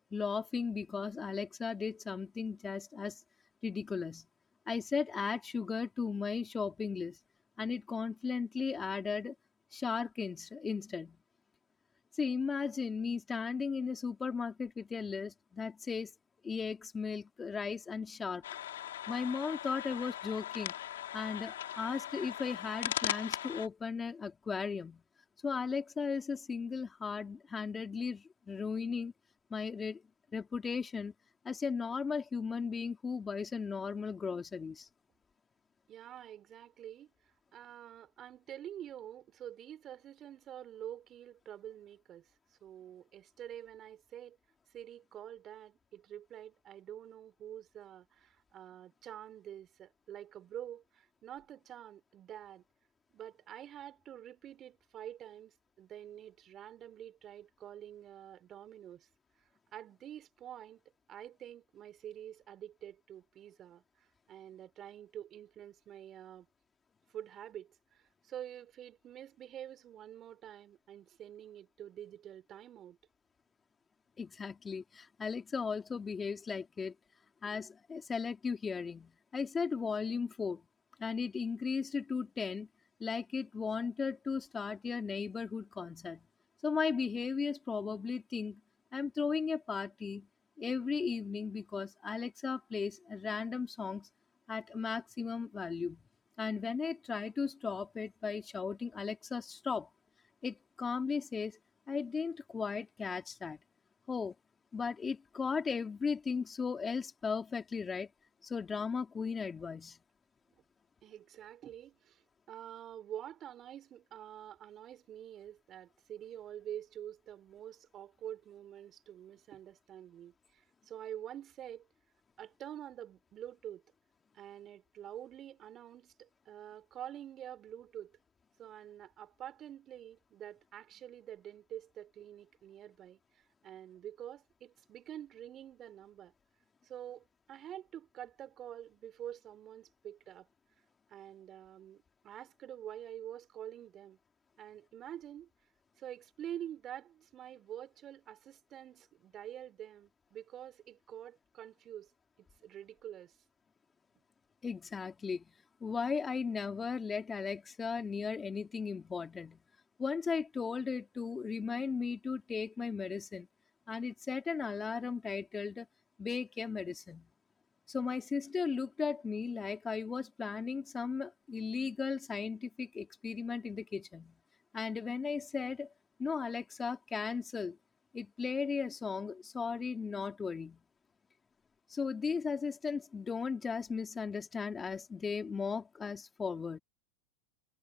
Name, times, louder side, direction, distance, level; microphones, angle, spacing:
voice 1, 0.1-3.2 3.6-4.3 4.7-7.2 7.6-9.3 9.7-11.2 12.2-16.1 16.4-18.4 19.1-20.7 21.1-25.0 25.4-29.1 29.5-30.0 30.3-31.1 31.4-34.9 74.2-76.9 77.4-80.7 81.0-82.7 83.0-86.3 86.6-88.6 88.9-90.3 90.6-94.1 94.5-96.0 96.4-99.9 100.4-101.6 101.9-103.6 104.1-104.3 104.7-108.1 108.4-110.0 154.6-155.5 155.8-159.6 160.0-163.5 163.9-165.9 166.2-167.3 167.9-174.4 174.7-175.9 176.2-177.8 178.1-180.8 181.9-186.8, left 5 dB, 20° left, 3.2 m, -36 dB
sound 1, 18.4-23.7, left 12 dB, 85° left, 2.7 m, -39 dB
voice 2, 35.9-37.1 37.5-44.4 44.7-52.6 53.1-59.1 59.7-60.8 61.1-66.5 67.1-73.0 111.0-112.2 112.5-121.9 122.4-123.8 124.3-128.2 128.6-136.3 136.8-140.5 141.1-144.2 144.6-145.5 146.0-152.1 152.4-153.4, right 10 dB, 35° right, 4.6 m, -47 dB
hypercardioid pair, 105°, 0 cm